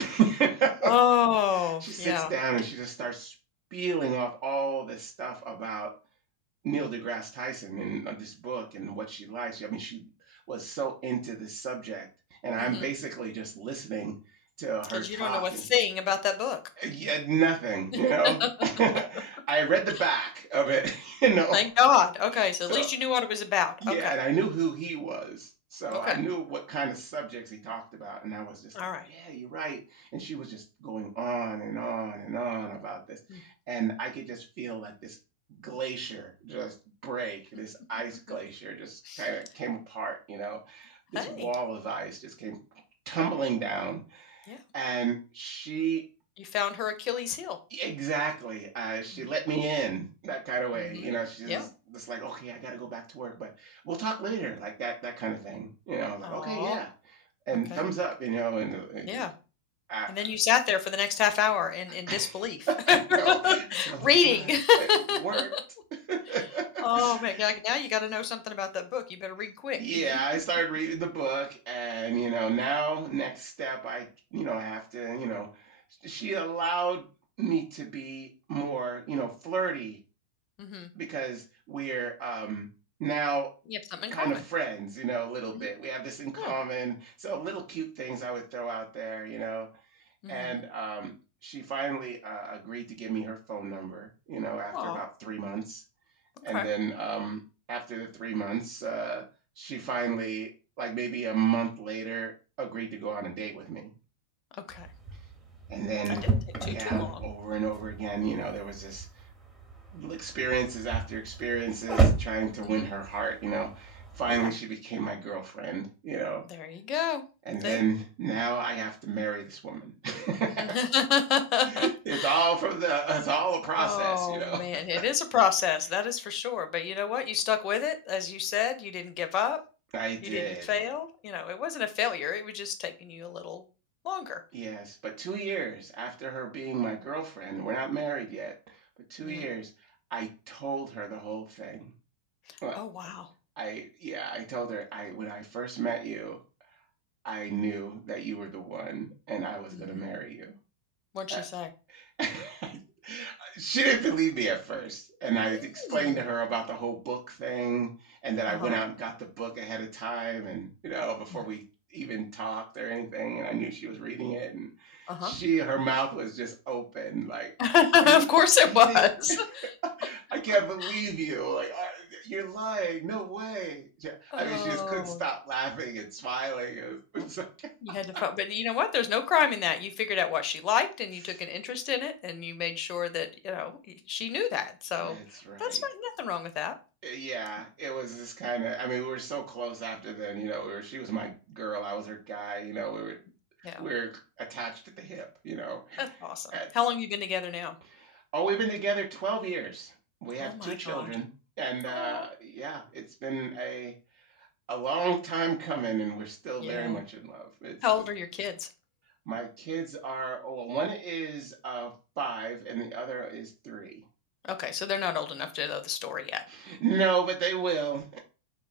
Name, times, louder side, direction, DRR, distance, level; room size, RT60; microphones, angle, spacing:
voice 1, 0.0-0.9 1.5-3.3 3.7-5.9 6.6-12.1 12.4-14.1 14.6-15.7 16.8-21.6 22.3-22.4 22.7-22.9 23.8-35.2 35.5-36.7 37.0-42.6 43.1-46.0 47.7-56.9 57.5-59.1 59.9-60.3 62.1-64.5 64.8-64.9 65.2-65.5 66.1-67.4 69.4-69.5 69.8-77.0 77.4-80.0 80.9-82.7 83.0-83.5 84.1-89.7 90.3-91.1 91.4-95.8 96.4-97.4 97.7-99.2 99.6-100.5 100.8-102.3 102.6-103.9 105.7-106.3 106.6-109.3 109.9-116.4 117.5-120.8 121.6-125.1 129.9-130.7 134.5-139.7 140.1-141.9 142.6-142.8 143.6-146.4 147.2-150.5 151.3-151.5 151.9-161.6 161.9-167.5 168.0-168.3 168.5-178.2 181.3-181.4 185.0-185.8 187.0-193.2 193.6-196.2 196.5-196.7 197.9-199.9 200.2-201.3 201.6-203.9 204.4-207.8 209.3-213.9 216.5-218.2, right 6 dB, 55° right, 0 dB, 0.5 m, -32 dB
voice 2, 0.8-2.3 12.6-12.8 14.9-16.6 18.2-18.5 21.5-24.1 25.9-26.2 28.7-29.1 33.3-33.4 39.0-39.3 41.1-41.5 44.5-44.6 46.4-47.6 50.9-51.1 51.5-51.7 56.2-56.8 57.7-57.8 59.0-59.3 60.1-62.6 62.9-63.0 63.2-65.6 66.8-70.0 80.6-80.9 83.7-84.4 85.5-85.7 86.4-86.5 90.2-90.6 94.7-95.0 96.5-96.7 104.7-104.9 106.1-106.3 106.6-107.2 112.6-112.9 116.5-117.2 117.6-117.8 120.6-122.4 123.8-129.6 130.3-133.6 134.0-134.4 139.2-139.5 142.7-143.3 149.7-150.0 151.1-151.7 155.8-156.1 158.5-158.8 165.1-165.3 167.6-169.7 170.8-170.9 174.3-175.2 177.2-177.3 177.8-183.8 184.1-186.7 193.6-193.8 196.0-196.5 196.7-197.7 200.4-201.1 201.9-202.2 206.6-207.0 207.8-208.7 214.5-216.4, left 9 dB, 45° left, 9 dB, 0.5 m, -28 dB
sound 1, 104.7-114.4, right 4 dB, 15° right, 0.7 m, -32 dB
3.1 x 2.1 x 2.4 m, 0.32 s
hypercardioid pair, 105°, 0 cm